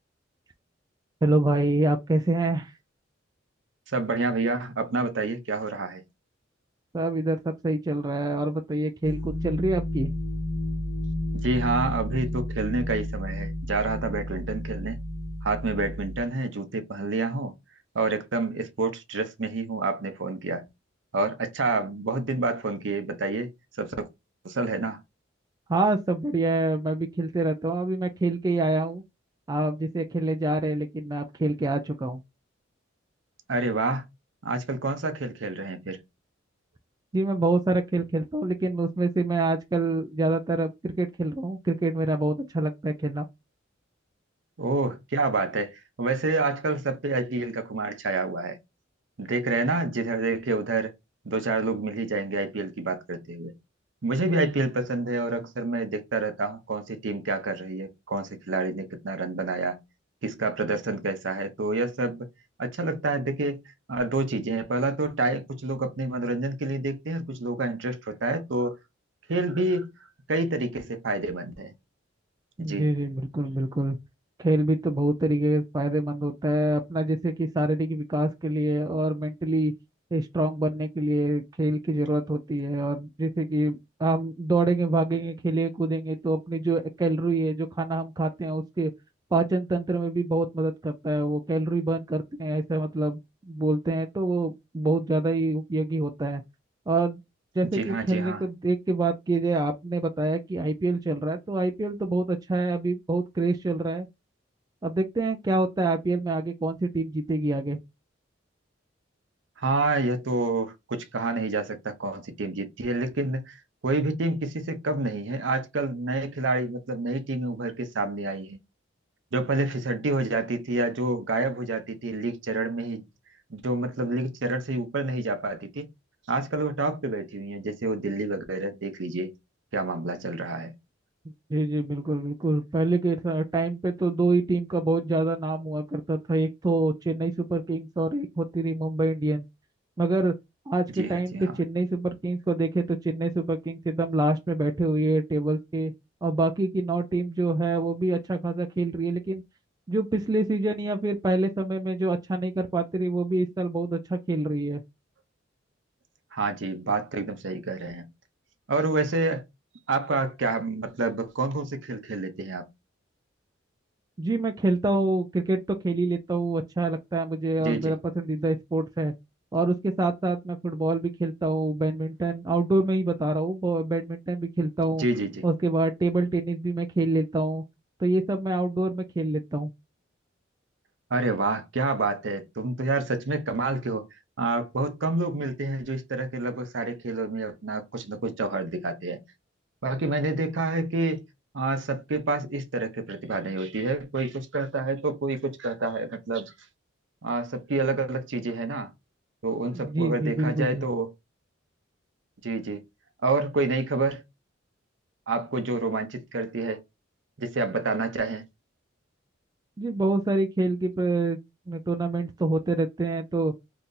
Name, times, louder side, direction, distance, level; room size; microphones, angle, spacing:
voice 1, 1.2-2.7 6.9-10.1 25.7-29.0 29.5-32.2 37.1-43.3 54.3-54.5 72.6-74.0 74.4-79.7 80.1-88.9 89.3-96.4 96.9-97.2 97.6-104.1 104.8-107.8 131.5-139.4 140.0-140.3 140.7-145.9 146.2-149.4 149.9-154.8 164.2-169.1 169.5-175.0 175.4-177.6 178.0-179.7 199.7-200.8 209.8-211.4 211.7-213.5, right 2 dB, 20° right, 0.3 m, -26 dB
voice 2, 3.9-6.0 11.4-15.0 15.4-17.5 17.9-20.6 21.1-23.5 23.8-24.1 24.4-25.0 33.5-34.1 34.4-36.0 44.6-48.6 49.2-50.9 51.2-53.5 54.0-59.8 60.2-62.3 62.6-63.6 63.9-68.8 69.3-69.9 70.3-71.7 72.6-72.9 97.7-98.4 109.6-118.6 119.3-123.0 123.5-125.9 126.3-129.3 129.7-130.7 141.0-141.5 156.3-158.0 158.7-159.4 159.9-162.7 167.6-167.9 175.0-175.5 181.1-184.1 184.4-189.2 189.8-191.2 191.5-196.5 197.2-198.9 199.4-201.1 202.4-202.8 203.2-204.2 205.3-206.8 207.4-208.4, right 3 dB, 65° right, 0.7 m, -28 dB
sound 1, 9.0-16.2, left 1 dB, 65° left, 1.4 m, -32 dB
2.8 x 2.6 x 3.6 m
head